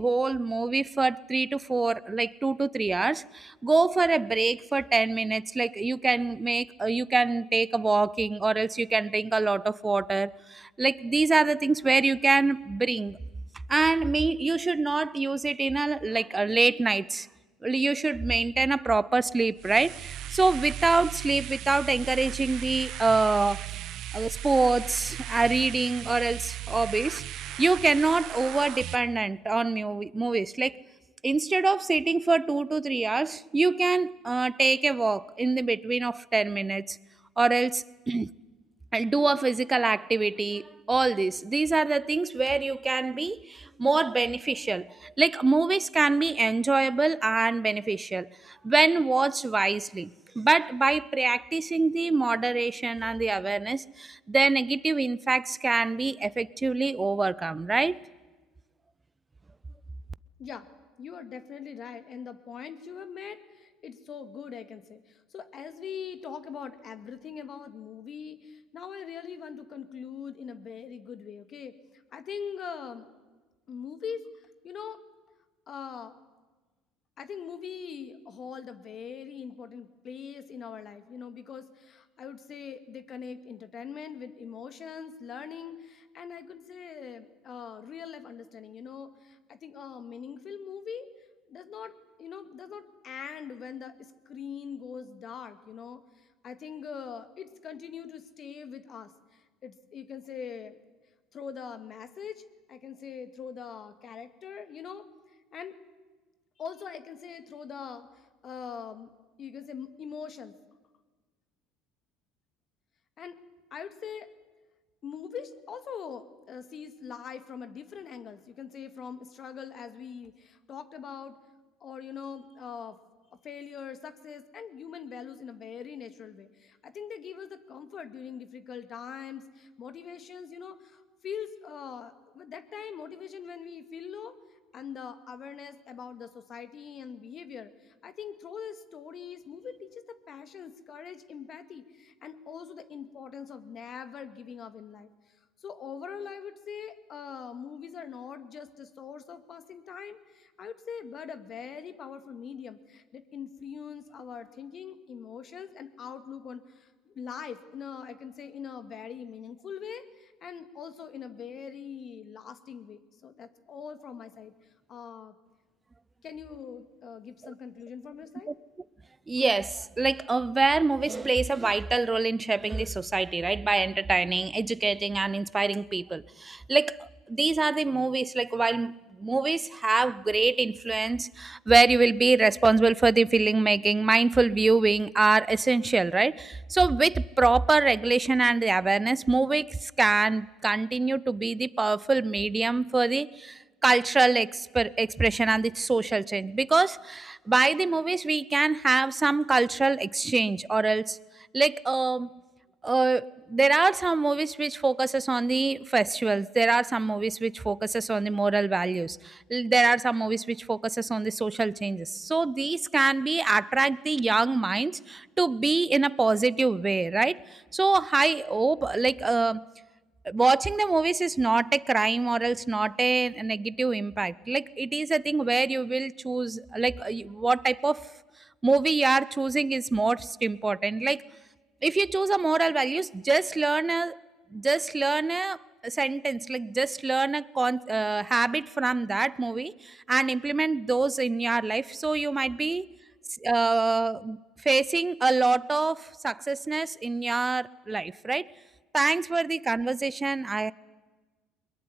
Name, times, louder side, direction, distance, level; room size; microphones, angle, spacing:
voice 1, 0.0-13.2 13.7-17.3 17.6-23.6 24.1-30.8 31.2-37.0 37.4-38.3 38.9-50.1 50.4-58.0 167.4-167.5 168.5-168.6 169.3-201.2 201.5-202.3 202.8-219.6 220.2-228.1 228.6-231.2 231.8-234.2 234.5-235.6 235.8-242.9 243.4-244.4 244.6-248.4 248.9-250.7, right 3 dB, 20° right, 0.7 m, -25 dB
sound 1, 19.6-29.0, right 12 dB, 60° right, 0.9 m, -37 dB
voice 2, 61.0-73.1 73.7-75.0 75.7-76.2 77.2-91.1 91.5-100.8 101.3-102.4 102.7-105.1 105.5-105.8 106.6-109.1 109.4-110.6 113.2-113.4 113.7-114.3 115.0-121.4 121.8-123.0 123.4-134.4 134.7-145.1 145.6-164.5 164.9-165.3 166.2-168.5, left 7 dB, 45° left, 2.1 m, -42 dB
22.0 x 21.5 x 9.8 m
hypercardioid pair, 70°, 0 cm